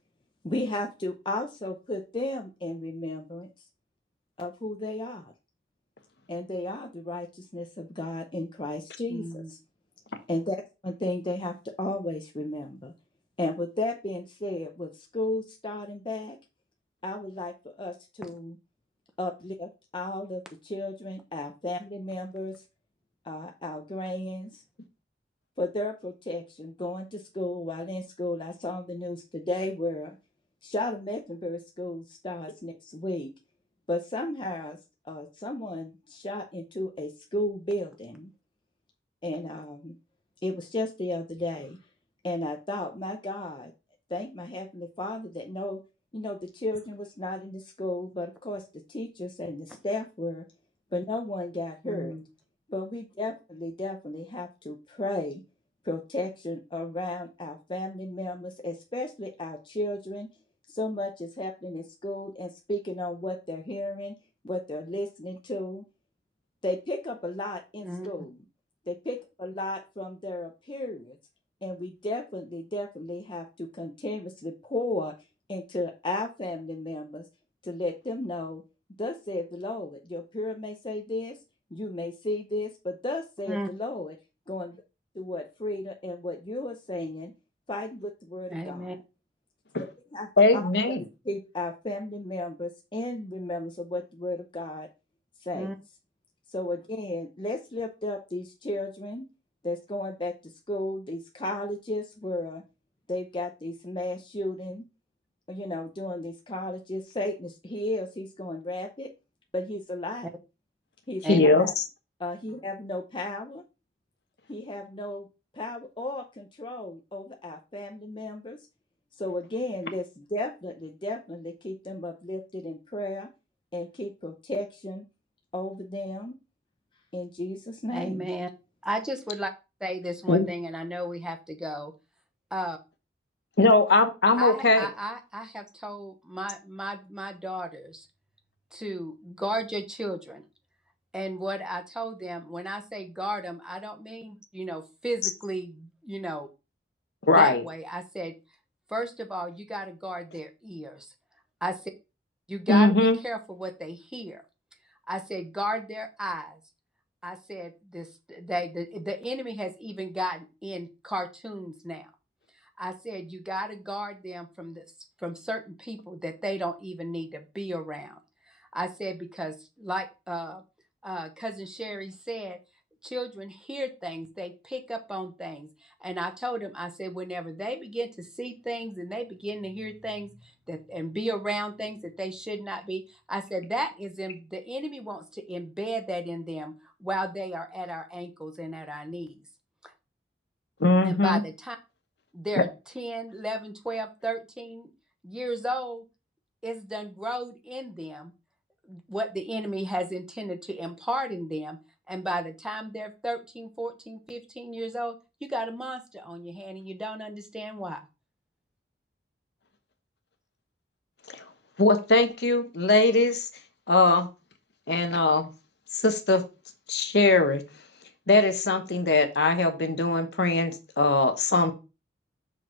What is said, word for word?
We have to also put them in remembrance of who they are. And they are the righteousness of God in Christ Jesus. Mm. And that's one thing they have to always remember. And with that being said, with school starting back, I would like for us to uplift all of the children, our family members, uh, our grands, for their protection, going to school. While in school, I saw the news today where Charlotte-Mecklenburg School starts next week, but somehow uh, someone shot into a school building, and um, it was just the other day, and I thought, my God, thank my Heavenly Father that no, you know, the children was not in the school, but of course the teachers and the staff were, but no one got hurt. Mm. But we definitely, definitely have to pray protection around our family members, especially our children. So much is happening in school, and speaking on what they're hearing, what they're listening to. They pick up a lot in mm. school. They pick up a lot from their peers. And we definitely, definitely have to continuously pour into our family members to let them know, thus saith the Lord. Your peer may say this, you may see this, but thus saith mm. the Lord, going to what Frida and what you are saying, fighting with the word Amen. Of God. So we have to Amen. Keep our family members in remembrance of what the word of God says. Mm. So again, let's lift up these children that's going back to school, these colleges where they've got these mass shooting, you know, doing these colleges. Satan is, he is, he's going rapid, but he's alive. He's he alive. Is. Uh, he have no power. He have no power or control over our family members. So again, let's definitely, definitely keep them uplifted in prayer and keep protection over them in Jesus' name. Amen. I just would like to say this one thing, and I know we have to go. Uh, no, I'm I'm okay. I, I, I have told my my my daughters to guard your children, and what I told them, when I say guard them, I don't mean, you know, physically, you know, right. that way. I said, first of all, you got to guard their ears. I said, you got to mm-hmm. be careful what they hear. I said, guard their eyes. I said, this they the, the enemy has even gotten in cartoons now. I said, you got to guard them from this, from certain people that they don't even need to be around. I said, because like uh, uh, Cousin Sherry said, children hear things, they pick up on things. And I told them, I said, whenever they begin to see things and they begin to hear things that and be around things that they should not be, I said, that is in, the enemy wants to embed that in them while they are at our ankles and at our knees. Mm-hmm. And by the time they're ten, eleven, twelve, thirteen years old, it's done growed in them what the enemy has intended to impart in them. And by the time they're thirteen, fourteen, fifteen years old, you got a monster on your hand and you don't understand why. Well, thank you, ladies, uh, and uh, Sister Sherry. That is something that I have been doing, praying uh, some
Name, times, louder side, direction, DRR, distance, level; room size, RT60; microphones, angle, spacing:
voice 1, 0.4-3.5 4.4-5.3 6.3-9.6 10.3-12.9 13.4-16.4 17.0-18.6 19.2-22.6 23.2-24.6 25.6-30.2 30.6-33.3 33.9-34.8 35.0-38.3 39.2-40.0 40.4-41.8 42.2-43.7 44.1-45.8 46.1-50.5 50.9-52.2 52.7-55.4 55.8-60.3 60.7-64.1 64.4-65.8 66.6-68.4 68.9-71.2 71.6-75.2 75.5-77.3 77.6-78.6 79.0-81.4 81.7-84.2 84.5-84.8 85.1-87.3 87.7-89.0 90.1-90.6 91.2-94.9 95.4-95.7 96.5-99.3 99.6-102.6 103.1-104.9 105.5-109.1 109.5-110.3 111.1-111.7 112.2-113.6 114.5-115.3 115.5-118.7 119.2-123.3 123.7-125.1 125.5-126.4 127.1-128.3, left 1 dB, 25° left, 3 dB, 0.7 m, -34 dB
voice 2, 9.1-9.5 51.8-52.2 67.8-68.1 83.5-83.7 88.5-89.0 95.5-95.7 111.2-111.4 127.9-128.5 128.8-129.5 129.8-131.9 132.5-132.8 134.3-138.1 138.7-140.4 141.1-146.5 147.3-148.3 148.9-151.1 151.6-151.9 152.5-154.4 155.1-156.6 157.2-162.1 162.8-164.8 165.2-168.2 168.5-170.6 171.0-172.6 173.0-186.7 187.0-189.4 189.8-189.9 191.0-191.8 192.3-192.7 192.9-194.9 195.2-196.0 196.6-198.3 198.8-201.8 202.1-205.2 205.4-208.0, right 1 dB, 5° right, 5 dB, 0.9 m, -34 dB
voice 3, 90.4-91.0 111.3-111.7 130.3-130.5 133.6-134.9 147.3-147.6 152.7-153.2 190.8-191.4 211.4-211.5 211.8-213.5 213.9-214.3 214.9-215.5 216.0-216.4 216.9-217.6 218.3-221.7, left 2 dB, 70° left, 8 dB, 1.0 m, -21 dB
6.2 x 4.9 x 4.4 m, 0.29 s
head